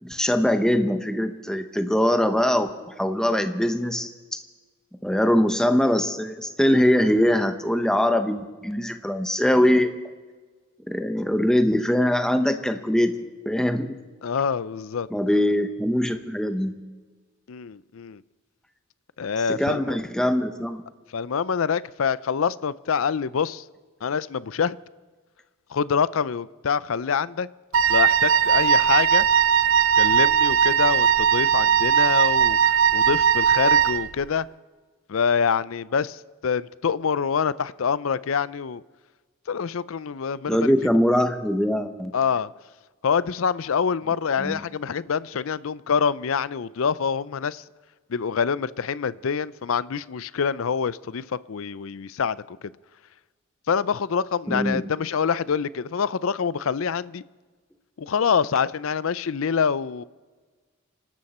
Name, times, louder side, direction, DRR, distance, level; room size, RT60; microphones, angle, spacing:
voice 1, 0.0-4.4 5.0-10.0 10.9-13.1 13.5-14.0 15.1-16.7 19.5-20.8 40.5-42.1 44.4-44.6 54.5-54.8, left 1 dB, 5° left, 7 dB, 0.9 m, -22 dB
voice 2, 14.2-15.1 17.5-18.2 19.2-20.0 21.1-23.6 24.0-24.8 25.7-27.5 27.9-29.3 30.0-34.5 35.1-38.8 39.5-40.7 42.1-42.5 43.0-47.6 48.1-52.6 53.7-57.2 58.0-60.0, left 6 dB, 65° left, 18 dB, 0.5 m, -25 dB
Wind instrument woodwind instrument, 27.7-34.1, right 8 dB, 60° right, 0.4 m, -19 dB
27.0 x 12.5 x 4.3 m, 1.4 s
head